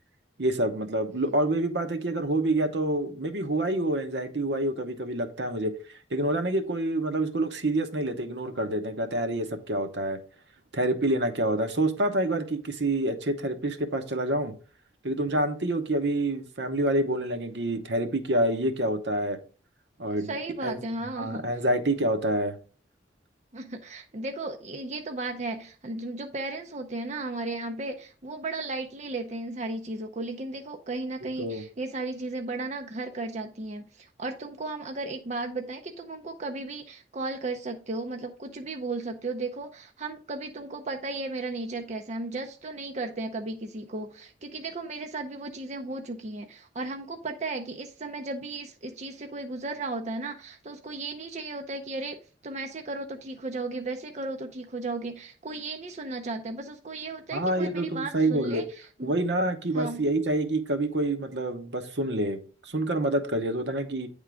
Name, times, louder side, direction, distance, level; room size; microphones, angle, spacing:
voice 1, 0.4-5.7 6.1-10.2 10.7-14.5 15.0-19.4 20.0-20.3 20.6-20.8 21.1-22.6 31.4-31.6 57.3-58.6 59.0-62.4 62.6-64.1, right 1 dB, 70° right, 1.0 m, -27 dB
voice 2, 20.2-21.6 23.5-52.2 52.4-59.2 59.7-60.0, right 2 dB, 40° right, 0.6 m, -35 dB
9.1 x 3.7 x 4.8 m
head